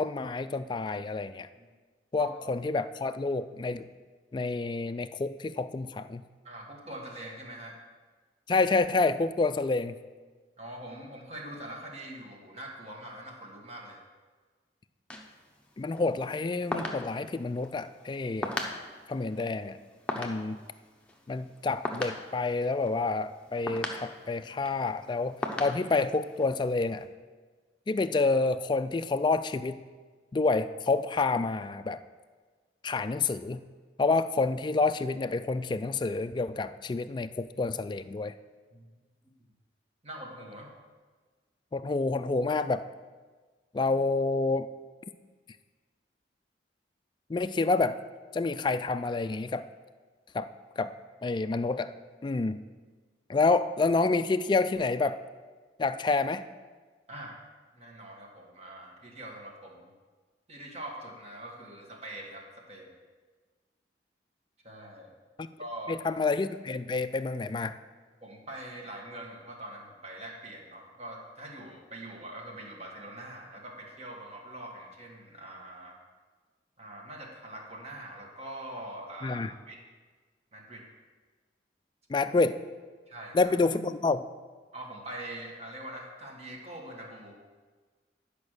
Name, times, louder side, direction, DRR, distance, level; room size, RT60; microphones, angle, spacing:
voice 1, 0.0-1.5 2.1-3.9 4.3-6.2 8.5-9.9 15.8-18.5 19.1-19.8 20.1-20.6 21.3-27.1 27.9-29.8 30.3-32.0 32.8-33.6 34.0-38.3 41.7-42.8 43.7-44.7 47.3-48.0 48.3-49.7 50.3-50.5 50.8-50.9 51.2-51.9 52.2-52.6 53.3-55.2 55.8-56.4 65.4-65.5 65.9-67.8 79.2-79.5 82.1-82.6 83.3-84.3, left 3 dB, 25° left, 11 dB, 0.3 m, -28 dB
voice 2, 6.4-7.8 10.6-14.0 38.7-38.8 40.0-40.7 57.1-57.4 57.7-59.9 60.5-62.9 64.6-65.1 65.6-66.0 68.2-76.0 76.8-79.4 79.7-79.8 80.5-80.8 83.1-83.5 84.7-87.4, right 1 dB, 35° right, 0 dB, 1.6 m, -43 dB
Footsteps Shoes Tile Slow, 15.1-27.0, left 1 dB, 5° left, 0.8 m, -40 dB
10.5 x 5.2 x 6.5 m, 1.4 s
head